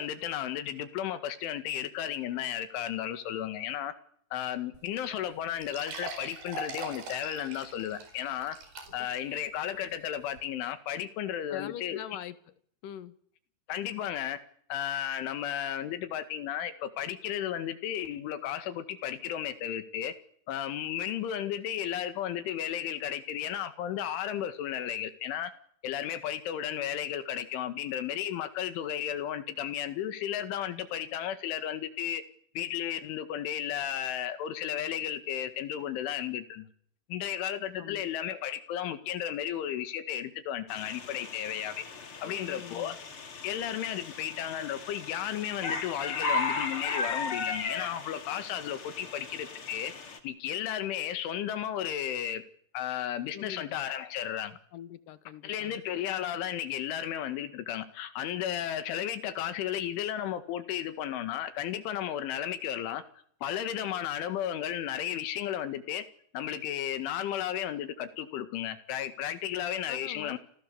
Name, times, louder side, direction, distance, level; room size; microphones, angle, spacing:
voice 1, 0.0-3.9 4.3-8.6 8.9-12.0 13.7-14.4 14.7-20.1 20.5-25.5 25.8-32.2 32.6-36.7 37.1-41.9 42.2-43.0 43.4-49.9 50.2-52.4 52.7-54.6 55.4-63.0 63.4-66.1 66.3-70.4, left 10 dB, 85° left, 4.4 m, -34 dB
sound 1, 4.7-4.8 5.1-5.2 5.6-9.2 9.7-9.8 10.4-10.5, right 2 dB, 55° right, 6.4 m, -41 dB
voice 2, 9.0-9.4 11.5-12.5 12.8-13.2 37.8-38.1 42.2-43.0 53.3-53.7 54.7-55.8 69.9-70.4, left 10 dB, 65° left, 2.3 m, -43 dB
sound 2, 40.7-50.2, left 4 dB, 35° left, 2.4 m, -36 dB
29.5 x 27.0 x 7.1 m
omnidirectional pair, 5.4 m